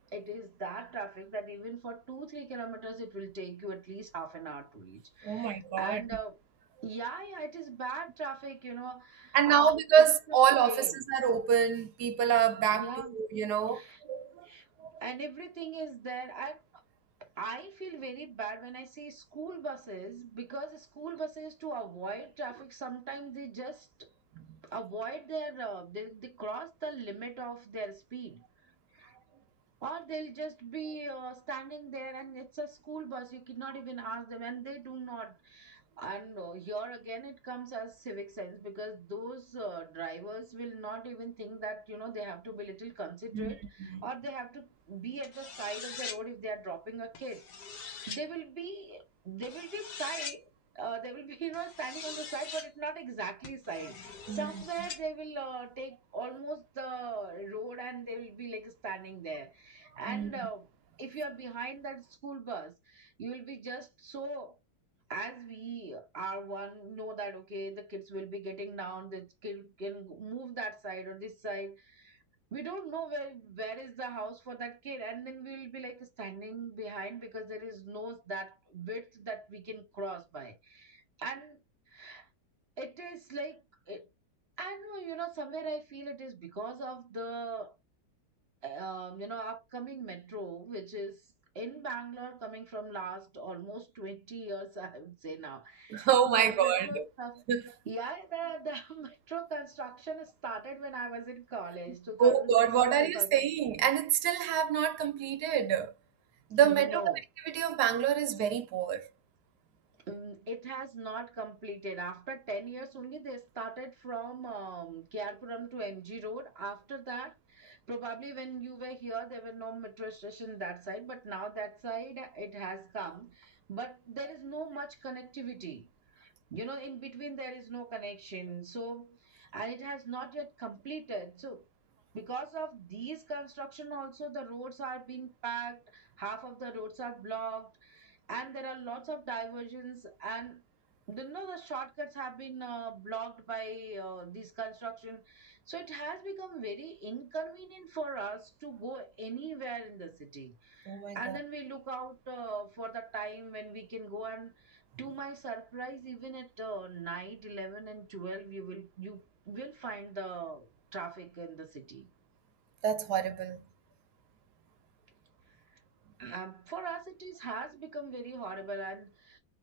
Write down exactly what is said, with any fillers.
It is that traffic that even for two, three kilometers, it will take you at least half an hour to reach. Oh my God. And uh, yeah, yeah, it is bad traffic, you know. And now, Um, it's because the all same. offices are open, people are back to, Yeah, you know, and everything is there. I I feel very bad when I see school buses, because school buses, to avoid traffic, sometimes they just avoid their uh, they, they cross the limit of their speed, or they'll just be uh, standing there, and it's a school bus, you cannot even ask them, and they do not. And uh, here again it comes as civic sense, because those uh, drivers will not even think that, you know, they have to be little considerate, or they have to be at the side of the road if they are dropping a kid. They will be they will be side, uh, they will be, you know, standing on the side, but it's not exactly side. Somewhere they will uh, take almost the road, and they will be like standing there. And uh, if you are behind that school bus, you will be just so, as we are one know that okay, the kids will be getting down, the kid can move that side or this side. We don't know where where is the house for that kid, and then we will be like standing behind, because there is no that width that we can cross by. And it is like it, I know, you know, somewhere I feel it is because of the um, you know, upcoming metro, which is in Bangalore, coming from last almost twenty years, I would say now. oh my The God. metro stuff, yeah, the, the metro construction started when I was in college, Oh God, two thousand six what or are you saying? two thousand seven. And it still have not completed. The metro No, connectivity of Bangalore is very poor. mm, it has not completed. After ten years only, they started from um, K R Puram to M G Road. After that, probably when you were here, there were no metro station that side, but now that side it has come. But there is no much connectivity. You know, in between there is no connection. So, and it has not yet completed. So, because of these construction, also the roads are being packed, half of the roads are blocked, and there are lots of diversions, and you know, the shortcuts have been uh, blocked by uh, this construction. So it has become very inconvenient for us to go anywhere in the city. Oh my And God. then we look out uh, for the time when we can go, and to my surprise, even at uh, night eleven and twelve, you will you will find the traffic in the city. That's horrible. Um, for us it is has become very horrible. And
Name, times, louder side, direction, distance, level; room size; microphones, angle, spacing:
voice 1, 0.1-6.4 6.8-10.4 10.6-11.0 12.7-13.2 13.7-14.0 14.4-14.6 15.0-16.6 17.4-23.9 24.6-28.4 28.9-29.1 29.8-47.4 47.8-50.4 50.7-60.7 61.0-64.5 65.1-72.2 72.5-81.6 81.9-82.3 82.8-84.1 84.6-87.7 88.6-91.2 91.5-97.4 97.9-103.4 106.6-107.2 110.1-125.9 126.2-131.6 132.1-140.6 141.1-159.2 159.5-160.7 160.9-162.1 166.2-169.4, right 3 dB, 40° right, 1.0 m, -40 dB
voice 2, 5.2-6.0 9.3-14.5 14.8-14.9 24.4-24.6 43.3-43.5 43.8-44.0 54.3-54.6 60.1-60.3 95.9-97.1 97.5-97.6 102.2-105.9 106.5-107.2 107.4-109.1 150.9-151.4 162.8-163.6, right 9 dB, 70° right, 1.1 m, -27 dB
sound 1, 45.2-46.2 47.1-48.2 49.4-50.4 51.5-52.7 53.4-55.0, left 6 dB, 65° left, 1.6 m, -43 dB
3.6 x 3.0 x 4.1 m
omnidirectional pair, 2.1 m